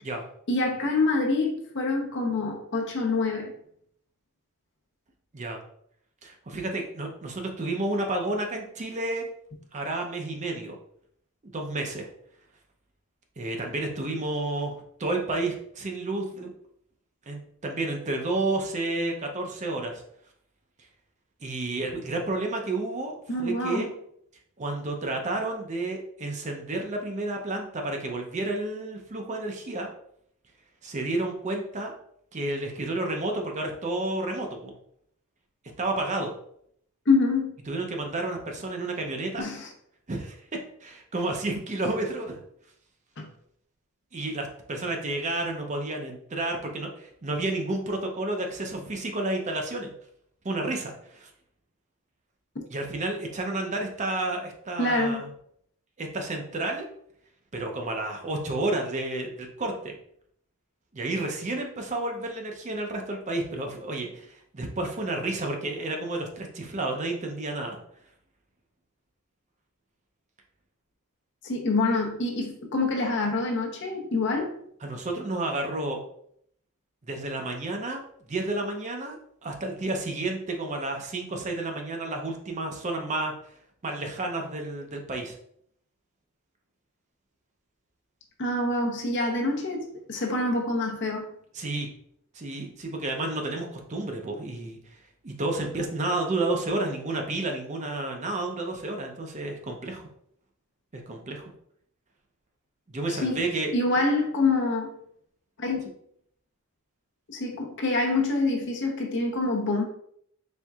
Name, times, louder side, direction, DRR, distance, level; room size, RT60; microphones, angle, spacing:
voice 1, 0.5-3.5 23.3-23.8 37.1-37.6 39.4-39.7 43.2-43.3 54.8-55.2 71.4-74.5 88.4-91.3 103.1-103.4 103.7-104.9 105.6-105.9 107.3-109.8, left 3 dB, 55° left, 1 dB, 0.8 m, -26 dB
voice 2, 6.2-9.2 9.7-10.8 11.4-12.1 13.4-16.5 17.3-20.0 21.4-23.9 24.6-29.9 30.8-31.9 32.3-34.7 35.8-36.3 37.7-39.5 40.1-40.4 40.8-42.4 44.1-49.9 50.4-51.3 52.7-55.3 56.0-56.9 57.5-59.9 60.9-67.8 74.8-76.0 77.1-78.0 78.3-79.2 79.4-83.3 83.8-85.4 91.5-91.9 92.3-94.9 95.2-100.1 100.9-101.5 102.9-103.7, right 2 dB, 30° right, 2 dB, 0.6 m, -31 dB
4.4 x 3.7 x 2.3 m, 0.69 s
head